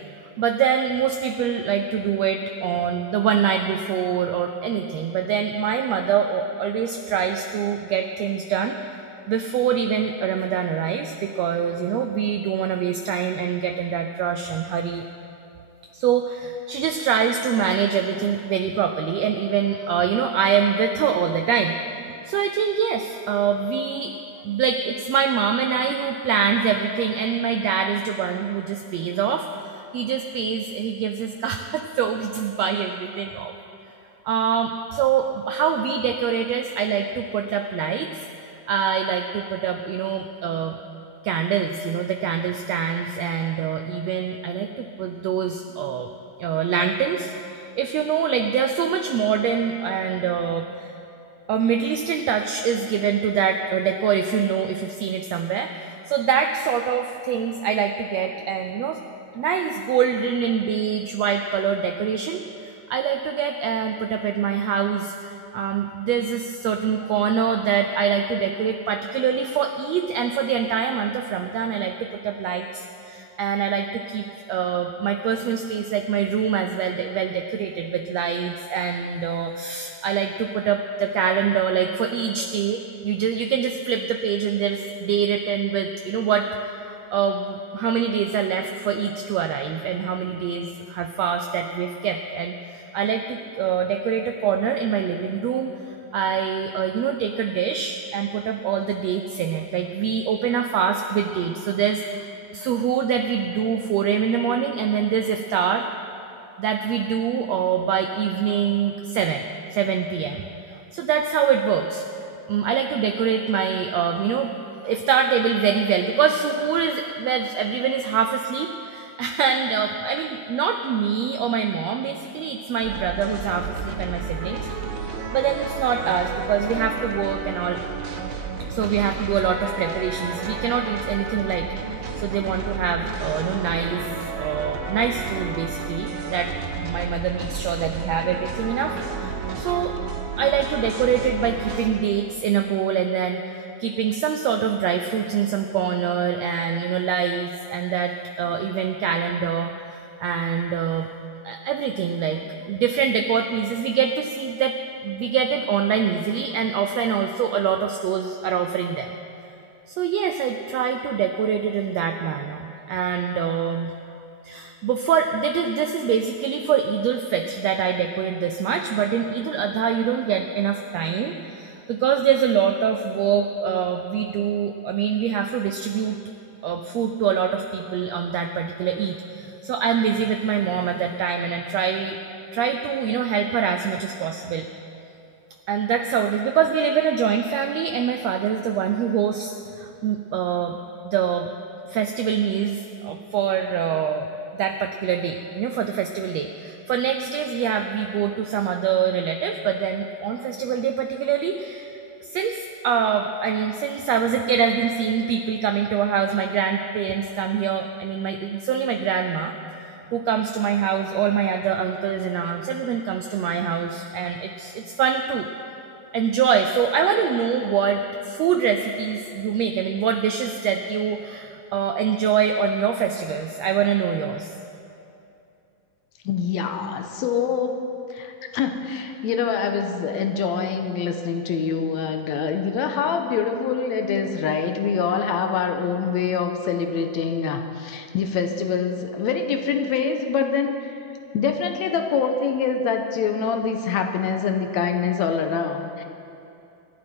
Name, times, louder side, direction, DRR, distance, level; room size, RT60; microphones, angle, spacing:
voice 1, 0.4-9.0 9.3-15.0 15.9-21.7 22.3-24.1 24.4-33.5 34.2-40.8 41.2-46.1 46.4-50.9 51.5-59.0 59.3-105.9 106.6-109.4 109.7-112.0 112.5-114.5 114.8-124.6 125.3-127.8 128.7-139.3 139.6-139.9 140.4-151.1 151.4-154.8 155.0-159.1 159.9-163.9 164.4-176.2 176.6-182.2 182.5-184.7 185.7-190.8 191.0-191.5 191.9-194.3 194.5-202.0 202.3-215.5 216.1-224.5, right 8 dB, 90° right, 6 dB, 1.5 m, -24 dB
sound 1, 122.8-141.9, right 5 dB, 70° right, 1.2 m, -31 dB
voice 2, 226.3-227.8 228.1-240.7 241.3-246.0, left 6 dB, 70° left, 6 dB, 2.0 m, -25 dB
25.5 x 10.5 x 4.4 m, 2.7 s
omnidirectional pair, 3.7 m